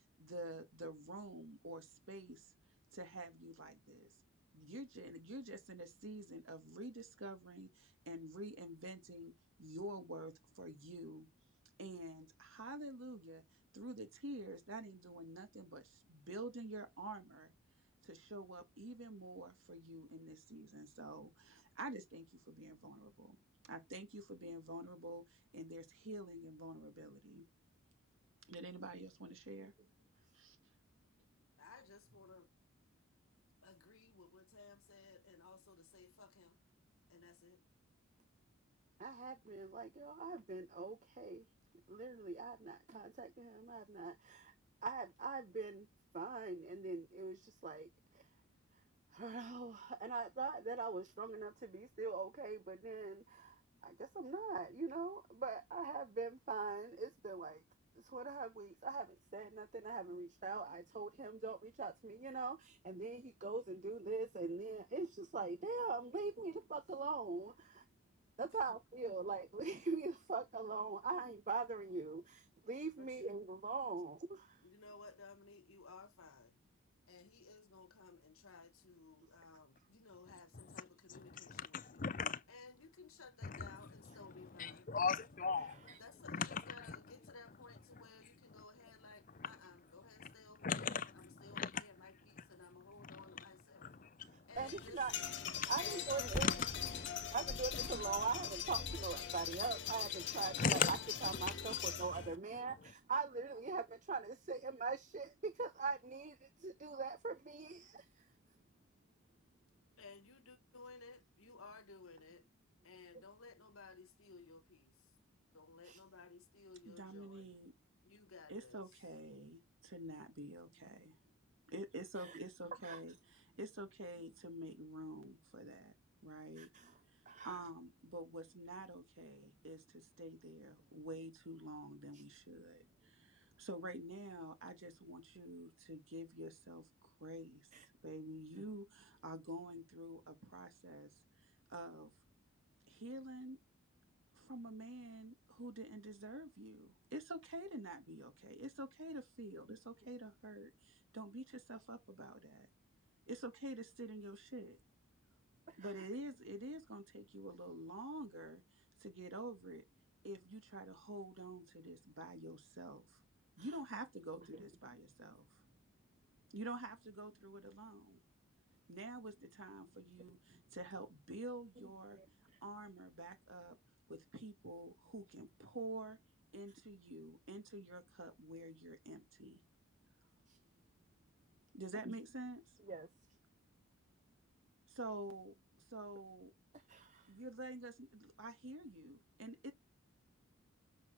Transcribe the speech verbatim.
the the room or space to have you like this. You're just, you're just in a season of rediscovering and reinventing your worth for you. And hallelujah, through the tears, that ain't doing nothing but building your armor to show up even more for you in this season. So I just thank you for being vulnerable. I thank you for being vulnerable, and there's healing in vulnerability. Did anybody else want to share? I just want to agree with what Tam said, and also to say fuck him, and that's it. I have been like, yo, I've been okay. Literally, I have not contacted him. I have not. I have. I've been fine, and then it was just like, I don't know. And I thought that I was strong enough to be still okay, but then I guess I'm not, you know. But I have been fine. It's been like two and a half weeks. I haven't said nothing. I haven't reached out. I told him don't reach out to me, you know. And then he goes and do this, and then it's just like, damn, leave me the fuck alone. That's how I feel. Like, leave me the fuck alone. I ain't bothering you. Leave me alone. You know what, Dominique? You are fine. And he is going to come and try to, um, you know, have some type of communication with you. And you can shut that down and still be fine. And you are strong. That's something you just got to get to that point to where you can go ahead, like, uh-uh, go ahead, stay over here. I'm still over here in my peace, and I'm going to hold on to myself. And, and it's not, I didn't go to this. I've been doing this so long. I haven't talked to nobody else. I haven't tried to like, occupy myself with no other man. I literally have been trying to sit in my shit because I needed to do that for me. And you do doing it. You are doing it. And don't let nobody steal your peace. Don't let nobody steal your Dominique, joy. You got it's this. Okay to not be okay. It, it's, it's okay. It's okay to make room for that, right? Um, but what's not okay is to stay there way too long than we should. So right now, I just want you to give yourself grace, baby. You are going through a process of healing from a man who didn't deserve you. It's okay to not be okay. It's okay to feel. It's okay to hurt. Don't beat yourself up about that. It's okay to sit in your shit. But it is it is going to take you a little longer to get over it if you try to hold on to this by yourself. You don't have to go through this by yourself. You don't have to go through it alone. Now is the time for you to help build your armor back up with people who can pour into you, into your cup where you're empty. Does that make sense? Yes. So, so you're letting us, I hear you. And it,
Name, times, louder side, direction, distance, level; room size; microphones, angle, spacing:
voice 1, 0.2-2.5 2.9-4.1 4.5-9.3 9.6-11.3 11.8-13.4 13.7-17.5 18.0-23.4 23.6-27.4 28.5-29.7 30.3-30.6 116.9-117.7 118.5-121.2 121.7-125.9 126.2-126.7 127.4-136.8 137.2-137.7 138.0-141.1 141.7-142.1 142.9-143.6 144.3-152.7 153.3-154.8 155.8-158.6 159.0-159.8 160.2-163.1 163.6-165.5 166.5-168.2 168.9-172.2 172.6-173.8 174.1-176.2 176.5-179.6 181.7-182.6 184.9-185.5 185.9-186.5 187.3-189.7, right 1 dB, 65° right, 2.0 m, -49 dB
voice 2, 31.6-32.5 33.6-36.6 37.1-37.6 68.7-68.8 72.9-73.2 74.6-76.6 77.1-82.1 82.5-84.9 86.0-93.9 94.5-95.0 95.8-96.7 110.0-112.4 112.8-115.1 115.5-117.5 118.0-118.8, left 4 dB, 75° left, 1.3 m, -58 dB
voice 3, 39.0-41.4 41.9-44.5 44.8-45.9 46.1-47.9 49.1-57.6 58.0-67.8 68.4-74.6 85.9-86.0 94.6-95.1 95.7-96.5 97.3-108.1 115.8-116.0 122.2-122.4 122.8-123.0 126.6-126.9 127.3-127.5 132.1-132.2 137.7-137.9 155.7-155.9 172.1-172.3 180.5-180.6 182.9-183.1 186.9-187.3, right 4 dB, 35° right, 0.6 m, -42 dB
voice 4, 81.1-82.4 83.4-83.7 84.6-86.0 86.3-86.6 88.5-88.6 89.4-89.5 90.2-90.3 90.6-91.8 93.0-93.2 93.8-94.4 95.5-95.7 96.4-97.2 97.7-97.8 100.6-101.0 101.5-101.6, left 6 dB, 35° left, 0.6 m, -38 dB
sound 1, 94.6-102.4, left 8 dB, 55° left, 1.3 m, -42 dB
Percussion, 96.3-101.2, equal, 10° left, 1.2 m, -52 dB
7.5 x 4.3 x 6.2 m
head